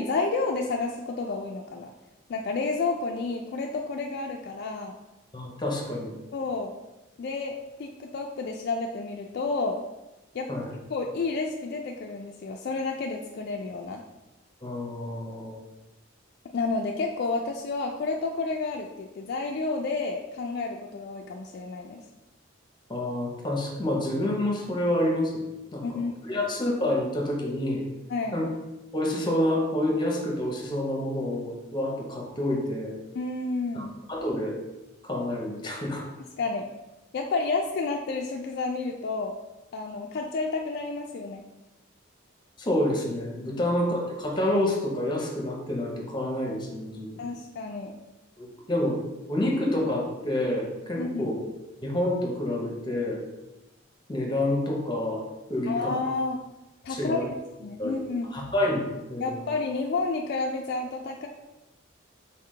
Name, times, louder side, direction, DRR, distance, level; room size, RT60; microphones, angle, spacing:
voice 1, 0.0-1.9 2.3-4.9 6.3-6.7 7.2-9.8 10.3-10.5 10.9-14.0 16.5-22.0 25.8-26.4 28.1-28.4 33.1-33.9 36.4-36.6 37.1-39.3 39.7-41.4 47.2-47.9 51.0-51.3 55.7-56.4 56.8-57.3 57.6-58.3 59.2-61.3, left 3 dB, 50° left, 1 dB, 0.3 m, -30 dB
voice 2, 5.3-6.2 10.5-10.7 14.6-15.6 22.9-25.5 25.7-26.0 26.3-27.8 28.3-28.5 28.9-32.9 33.7-34.6 35.0-36.1 42.6-47.2 48.4-49.0 49.3-51.3 51.8-53.2 54.1-56.0 56.9-57.2 57.8-58.0 58.3-58.8 59.1-59.4, left 1 dB, 20° left, 0 dB, 0.7 m, -28 dB
4.1 x 3.9 x 3.1 m, 1.0 s
head